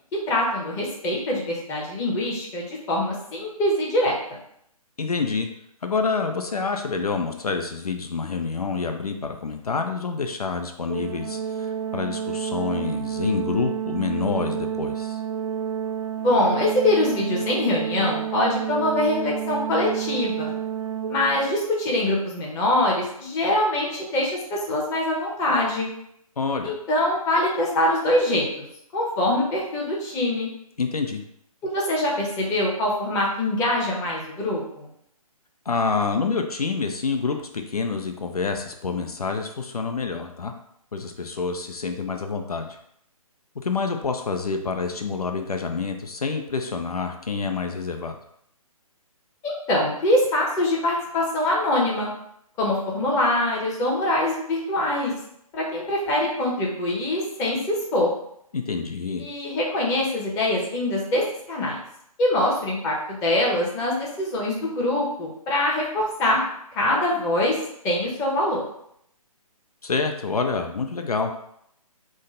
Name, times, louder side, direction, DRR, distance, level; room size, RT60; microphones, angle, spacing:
voice 1, 0.3-4.1 16.2-20.5 21.1-25.9 26.6-28.6 28.9-30.5 31.6-34.9 49.4-52.1 52.6-55.1 55.5-58.1 59.2-61.8 62.2-66.4 66.7-67.6 67.8-68.6, left 1 dB, 15° left, -2 dB, 0.9 m, -24 dB
voice 2, 5.0-5.5 5.8-15.2 26.4-26.8 30.8-31.2 35.7-40.5 40.9-42.8 43.6-48.2 58.5-59.3 69.8-71.4, left 4 dB, 75° left, 5 dB, 0.6 m, -27 dB
Organ, 10.9-21.8, right 8 dB, 65° right, 0.4 m, -30 dB
6.3 x 2.2 x 3.8 m, 0.72 s
figure-of-eight pair, 140°, 19 cm